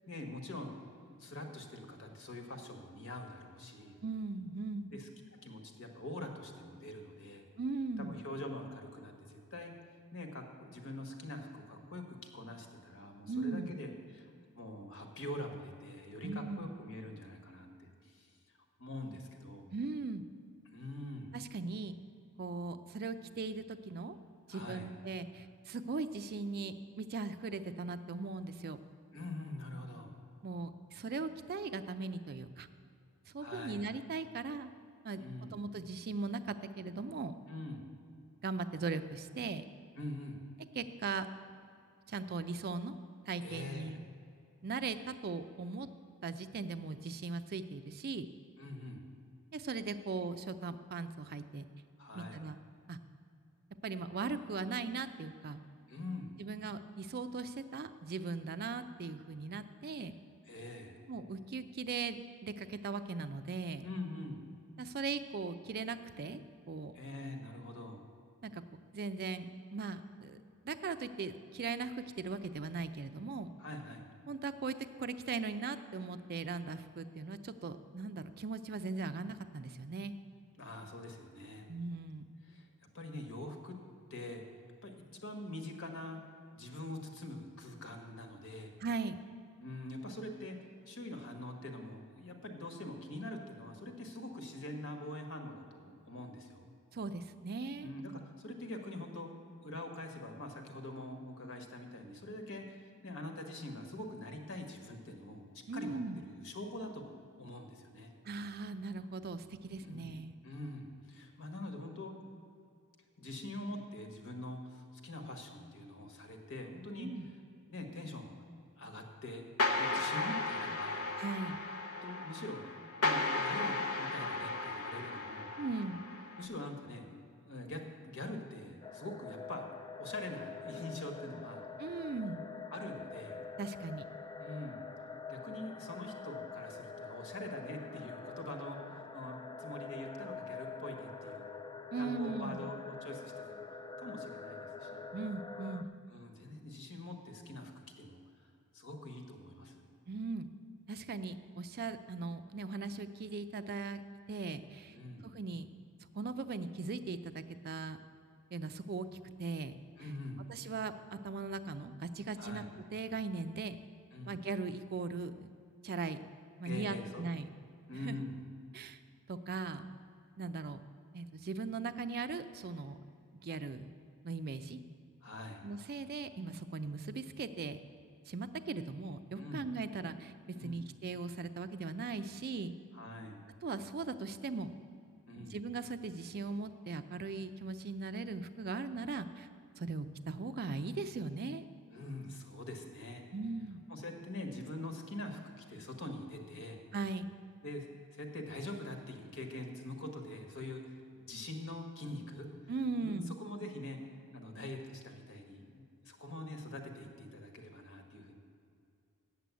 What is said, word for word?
ね、もちろんスラッとしてる方ってそういうファッションも似合うだろうし、うんうん、で好きな気持ちってやっぱオーラとしても出るので、うん、多分表情も明るくなって絶対ねか自分の好きな服をかっこよく着こなしてたらもうそれだけでもうハッピーオーラも出てよりかっこよく見えるんじゃないかなって思うんですけど、うんうん、確かにこうそれを着ている時の自分ってすごい自信に満ち溢れてたなって思うんですよ。うんうん、なるほど。もうそれを着たいがためにというかそういう風になりたいから、はい、まあ、もともと自信もなかったけれども、うん、頑張って努力して、うんうん、で結果ちゃんと理想の体型になれたと思った時点でもう自信はついているし、うんうん、でそれでこうショートパンツを履いてみたら、はい、あやっぱりまあ悪くはないなっていうか、うん、自分が理想としてた自分だなっていう風になって、えー、もうウキウキで出かけたわけなので、うんうん、それ以降着れなくてこう、えー、なるほど、なんかこう全然まあだからといって嫌いな服着てるわけではないけれども、はいはい、本当はこういう時これ着たいのになって思って選んだ服っていうのはちょっとなんだろう気持ちは全然上がらなかったんですよね。ああそうですよね、うん、やっぱりね洋服ってやっぱり一番身近な自分を包む空間なので、はい、うん、やっぱそれって周囲の反応っていうのもやっぱりどうしても気になるっていうのはそれってすごく自然な防衛反応だと思うんですよ。そうですね、うん、だからそれって逆に本当裏を返せば、まあ、先ほどもお伺いしたみたいにそれだけ、ね、あなた自身がすごくなりたい自分っていうのをしっかり持ってる証拠だと思うんですよね、うん、ああなるほど、素敵ですね、うんまあ、なので本当自信を持って自分の好きなファッションっていうのをされて本当に、ね、テンション上がって自信を持っていれば、はい、むしろ「なるみたいだね」って言われるのも、うん、むしろなんかねギ ャ, ギャルってすごくやっぱおしゃれな印象っていうのがあるので、うん、確かに、うん、逆にその人からするとおしゃれだねっていう言葉のつもりで言ったのがギャルっぽいねっていう単語、うん、ワードをチョイスしたかもしれないですし、うんうんうん、全然自信持って好きな服着てもすごくいいと思います、うん、確かにおっしゃあの、ね、お話を聞いていただいて、うん、特にそこの部分に気づいていただけたっていうのはすごい大きくて、うん、私は頭の中のガチガチな固定概念で、はいまあ、ギャルイコールチャラい、まあ、似合ってない、えーうん、とかなんだろう、えーと、自分の中にあるそのギャルのイメージのせいで今そこに結びつけてしまったけれどもよく考えたら別に否定をされたわけではないし、はい、あとはそうだとしても自分がそうやって自信を持って明るい気持ちになれる服があるならそれを着た方がいいですよね。うん、そうですね、うん、もうそうやってね自分の好きな服着て外に出て、はい、でそうやって大丈夫だっていう経験を積むことでそういう自信の筋肉、うんうん、そこもぜひねあのダイエットしたみたいにそこもね育てていっていただければなっていうふうに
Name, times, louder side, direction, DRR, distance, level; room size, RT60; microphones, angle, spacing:
voice 1, 0.1-0.7 1.1-4.0 4.9-5.1 5.4-7.5 8.0-9.7 10.1-18.3 18.8-19.7 20.7-21.4 24.5-24.9 29.1-30.1 33.4-33.9 35.2-35.7 37.5-37.9 40.0-40.4 43.4-44.0 48.6-49.0 52.0-52.4 55.9-56.3 60.4-61.0 63.8-64.4 66.9-68.0 73.6-74.1 80.6-81.7 82.5-82.7 82.9-83.8 84.1-84.4 84.8-86.2 86.5-88.7 89.6-90.6 90.9-96.6 97.8-99.3 99.6-108.1 109.8-112.2 113.2-117.1 117.7-118.4 118.8-119.4 119.8-121.0 122.0-122.7 123.0-125.5 126.4-127.0 127.4-129.7 130.0-131.6 132.7-133.4 134.4-134.8 135.3-138.8 139.1-141.4 142.0-143.7 144.0-145.1 146.1-148.2 148.7-149.8 154.9-155.4 160.0-160.4 162.4-162.7 164.1-164.4 166.6-167.2 167.9-168.4 175.2-175.6 179.4-179.7 180.5-180.8 182.9-183.4 185.3-185.6 191.9-193.2 193.9-196.8 197.6-202.5 203.0-204.0 204.3-208.3, left 1 dB, 65° left, 3 dB, 1.4 m, -44 dB
voice 2, 4.0-4.9 7.6-8.2 13.3-13.7 16.2-16.7 19.7-20.2 21.3-21.9 22.4-24.2 24.5-28.8 30.4-32.7 33.3-34.7 35.0-35.2 35.5-37.3 38.4-39.6 40.7-41.3 42.1-42.9 43.3-44.0 44.6-45.9 46.2-48.3 49.5-51.6 52.1-52.6 52.9-53.0 53.8-55.6 56.4-60.1 61.1-63.9 64.8-67.0 68.4-68.6 68.9-70.4 70.6-73.5 74.3-80.1 81.7-82.2 88.8-89.2 96.9-97.9 105.7-106.2 108.2-110.4 117.0-117.3 121.2-121.6 125.6-126.0 131.8-132.4 133.6-134.0 141.9-142.7 145.1-145.9 150.1-150.5 150.9-154.0 154.3-155.0 155.2-155.7 156.1-158.0 158.5-159.1 159.4-159.7 160.5-162.6 162.9-163.8 164.2-165.5 165.8-166.2 166.6-167.5 168.0-168.2 168.7-169.0 169.3-169.9 170.4-170.8 171.1-173.0 173.4-173.8 174.2-174.8 175.6-177.8 178.3-180.3 180.6-182.7 183.6-184.7 185.3-189.5 189.8-191.6 193.3-193.8 196.9-197.3 202.7-203.3, right 4 dB, 45° right, 11 dB, 0.4 m, -39 dB
sound 1, 119.6-126.5, left 3 dB, 85° left, 0.9 m, -35 dB
sound 2, 128.8-145.8, left 5 dB, 20° left, 0.4 m, -46 dB
8.6 x 7.6 x 8.2 m, 2.4 s
head